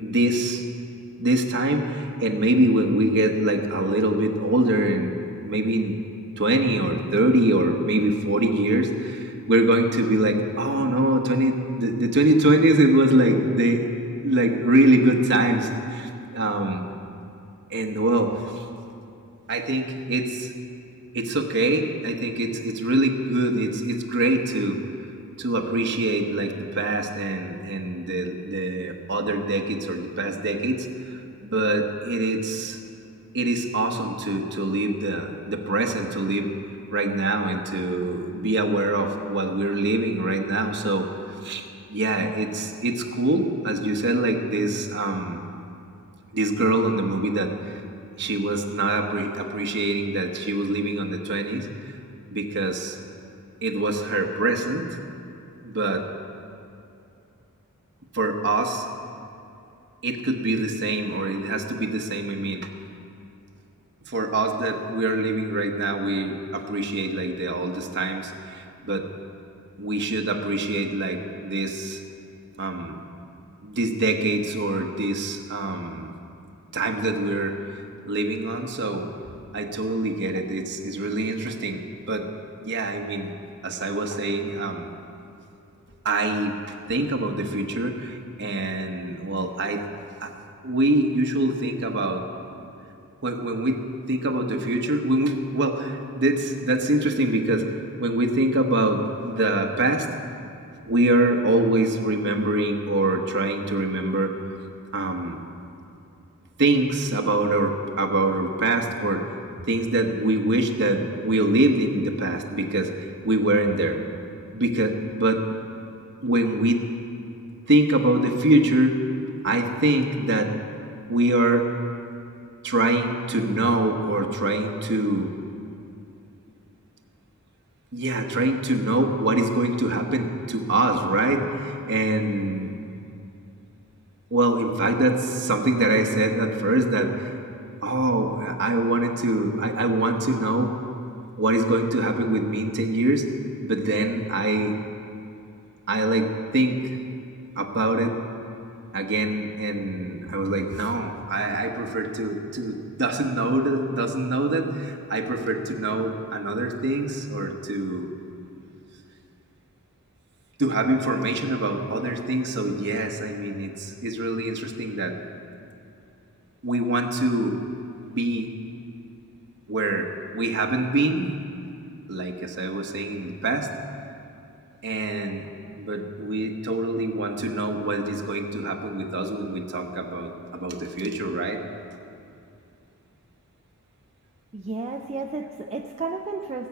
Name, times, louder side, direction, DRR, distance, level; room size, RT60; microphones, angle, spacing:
voice 1, 0.0-0.6 1.2-5.1 5.4-5.9 6.4-13.9 14.2-16.8 17.7-18.6 19.5-20.5 21.1-24.8 25.4-30.9 31.1-32.8 33.3-36.5 36.9-41.1 41.4-41.6 41.9-45.4 46.3-47.8 48.2-51.7 52.3-53.0 53.6-54.9 55.6-56.0 58.1-58.9 60.0-62.7 64.1-69.1 69.8-72.0 72.6-73.0 73.6-76.1 76.7-77.6 78.0-79.0 79.5-81.8 82.1-82.2 82.6-83.3 83.6-84.9 86.0-86.5 86.9-89.8 90.2-90.3 90.6-92.2 93.2-93.8 94.1-97.6 98.0-100.1 100.9-104.3 104.9-105.4 106.6-109.2 109.7-114.0 114.5-115.4 116.2-116.8 117.7-119.0 119.4-120.5 121.1-121.7 122.6-125.3 127.9-132.7 134.3-137.3 137.8-140.7 141.4-143.2 143.6-144.7 145.9-146.3 146.5-147.0 147.6-148.1 148.9-158.1 160.6-165.2 166.6-167.5 168.0-168.5 169.7-171.3 172.1-173.7 174.8-175.5 175.8-181.6, right 1 dB, 50° right, 3 dB, 1.2 m, -24 dB
voice 2, 184.5-186.7, right 3 dB, 30° right, 1 dB, 0.5 m, -32 dB
19.5 x 8.3 x 5.8 m, 2.7 s
head